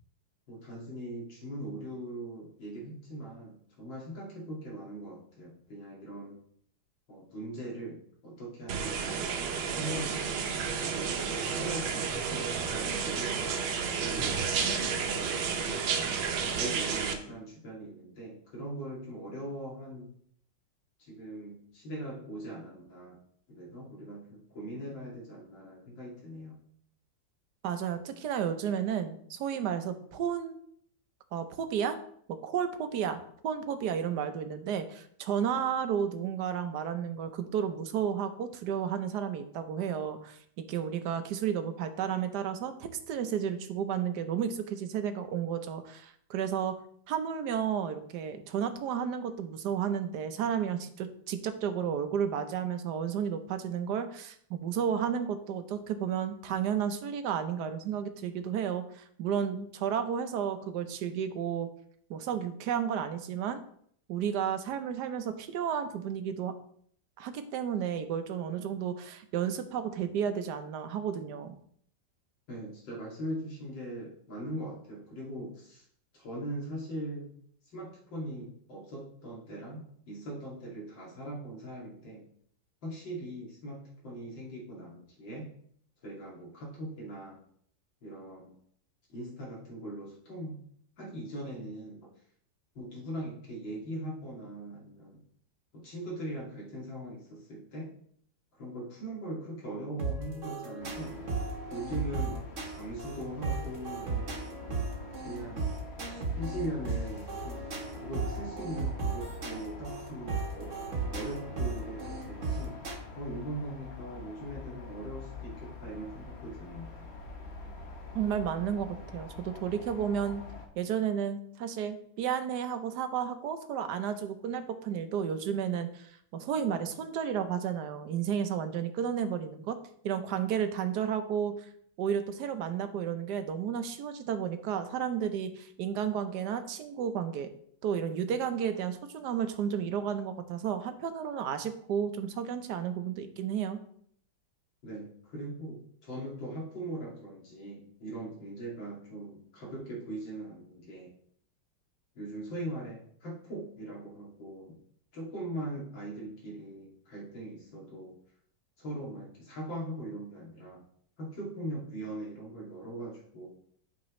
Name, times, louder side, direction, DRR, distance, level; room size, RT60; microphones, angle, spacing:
voice 1, 0.5-6.4 7.1-9.3 9.7-13.6 14.0-14.5 15.1-15.7 16.5-20.1 21.0-23.2 23.5-26.6 72.5-75.8 76.1-77.3 77.7-82.3 82.8-85.5 86.0-87.4 88.0-88.5 89.1-90.6 91.0-92.1 92.7-95.2 95.7-97.9 98.6-101.2 101.7-104.3 105.2-105.7 106.3-107.6 108.0-110.7 111.1-112.8 113.1-116.9 144.8-151.1 152.1-154.8 155.1-158.1 158.8-160.8 161.2-163.5, right 1 dB, 85° left, -4 dB, 3.2 m, -40 dB
sound 1, 8.7-17.1, right 6 dB, 85° right, 1.6 m, -31 dB
voice 2, 27.6-30.6 31.3-32.0 32.3-46.7 47.1-61.7 62.1-63.6 64.1-66.5 67.2-71.5 118.1-120.4 120.8-129.8 130.0-131.7 132.0-137.5 137.8-143.8, right 8 dB, 65° right, 8 dB, 1.3 m, -32 dB
New Composition, 100.0-112.9, right 4 dB, 45° right, 1.6 m, -36 dB
sound 2, 100.8-120.7, left 4 dB, 40° left, 1.1 m, -45 dB
8.8 x 6.0 x 3.1 m, 0.64 s
omnidirectional pair, 2.0 m